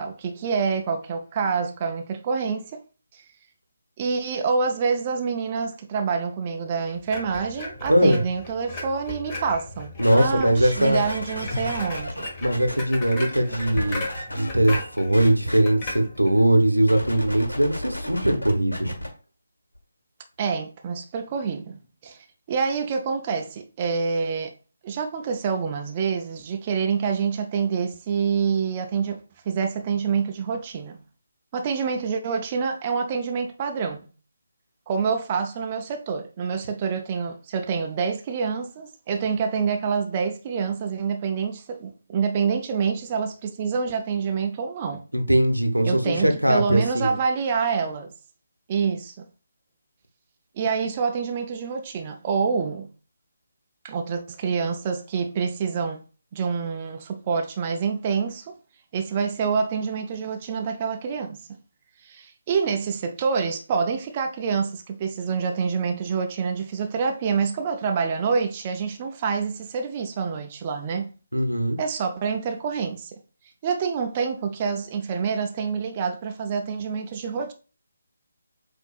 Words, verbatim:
o que que é, qual que é o caso, qual é a intercorrência. E, ou às vezes as meninas que trabalham comigo da enfermagem atendem o telefone e me passam. Nossa, ah, te ligaram de não sei aonde. Mas essa dinâmica de, de telefone, diferentes setores e os atendimentos deve ser super corrido. É, então é super corrido. E aí o que acontece? É, já aconteceu algumas vezes de quererem que a gente atendesse, atendi, fizesse atendimento de rotina. O atendimento de rotina é um atendimento padrão, como eu faço no meu setor. No meu setor, eu tenho, se eu tenho dez crianças, eu tenho que atender aquelas dez crianças, independente, independentemente se elas precisam de atendimento ou não. Entendi. Como eu tenho que, pelo menos, assim, avaliar elas. Isso. E aí, isso é o atendimento de rotina. Ou outras crianças que precisam de um suporte mais intenso, esse vai ser o atendimento de rotina daquela criança. E nesses setores, podem ficar crianças que precisam de atendimento de rotina de fisioterapia, mas como eu trabalho à noite, a gente não faz esse serviço à noite lá, né? Uhum. É só para intercorrência. Já tem um tempo que as enfermeiras têm me ligado para fazer atendimento de rotina.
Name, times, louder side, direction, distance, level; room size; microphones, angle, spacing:
voice 1, 0.0-2.8 3.1-3.2 4.0-12.3 20.4-24.5 24.8-29.2 29.5-31.0 31.5-34.0 34.9-45.0 45.8-48.1 48.7-49.2 50.6-52.9 53.8-56.0 56.3-58.5 58.9-61.4 62.0-71.1 71.8-73.2 73.6-77.5, right 5 dB, 25° right, 0.5 m, -27 dB
sound 1, 7.1-16.4, left 2 dB, 25° left, 1.1 m, -36 dB
voice 2, 7.9-8.2 10.0-11.0 12.4-14.0 14.3-18.9 45.1-47.2 71.3-71.8, right 1 dB, 85° right, 0.9 m, -21 dB
sound 2, 10.0-12.7 13.3-14.9 15.1-15.6 16.8-19.1 19.7-19.8, left 1 dB, 70° left, 1.7 m, -34 dB
7.9 x 2.7 x 2.4 m
figure-of-eight pair, 150°, 0 cm